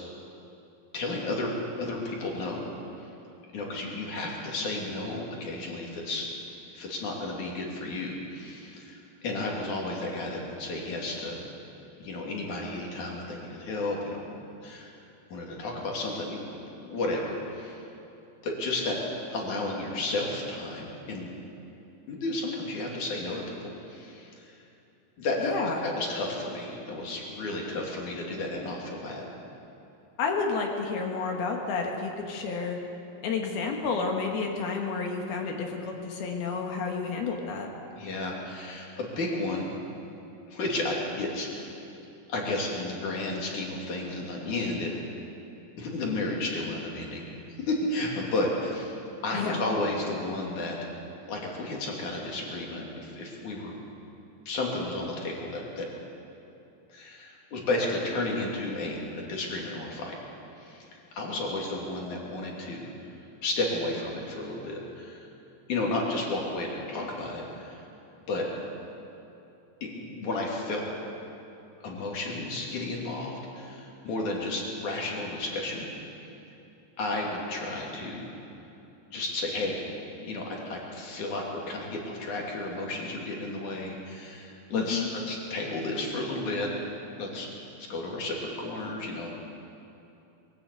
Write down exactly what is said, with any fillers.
telling other other people no, you know, because you, you have to say no occasionally if it's if it's not going to be good for you. And I was always that guy that would say yes to, you know, anybody, anytime if they needed help, you know, wanted to talk about something, whatever. But just that allowing yourself time, and sometimes you have to say no to people. That that was, Yeah. that was tough for me. That was really tough for me to do that and not feel bad. I would like to hear more about that if you could share an example or maybe a time where you found it difficult to say no, how you handled that. Yeah, a big one, which I is, I guess in the grand scheme of things, in the end, it, the marriage still ended up ending. But I was Yeah. always the one that, like, if we had some kind of disagreement, if, if we were something was on the table that that was basically turning into a, a disagreement or a fight, I was always the one that wanted to step away from it for a little bit. You know, not just walk away and not talk about it, but it, when I felt emotions getting involved, more than just rational discussion, I would try to just say, hey, you know, I, I feel like we're kind of getting off track here. Emotions are getting in the way. Let's hmm let's table this for a little bit. Let's let's go to our separate corners. You know,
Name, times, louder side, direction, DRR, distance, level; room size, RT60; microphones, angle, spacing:
voice 1, 0.9-2.7 3.0-3.1 3.5-6.3 6.7-11.4 12.0-14.3 14.6-14.9 15.3-16.4 16.8-17.8 18.4-19.0 19.3-21.3 22.1-24.6 25.2-29.3 38.0-39.7 40.5-41.7 42.3-44.9 45.8-47.3 47.7-49.0 49.2-50.8 51.3-53.7 54.5-55.9 56.9-60.2 60.6-62.9 63.4-65.3 65.7-67.8 68.3-68.5 69.8-70.8 71.8-75.9 77.0-78.3 79.1-79.8 80.2-86.7 87.2-89.3, left 2 dB, 45° left, -1 dB, 3.6 m, -32 dB
voice 2, 25.4-25.8 30.2-32.8 33.2-37.7 49.3-49.6 84.7-85.1, left 4 dB, 65° left, 1 dB, 3.2 m, -30 dB
21.5 x 14.5 x 8.4 m, 2.9 s
omnidirectional pair, 5.4 m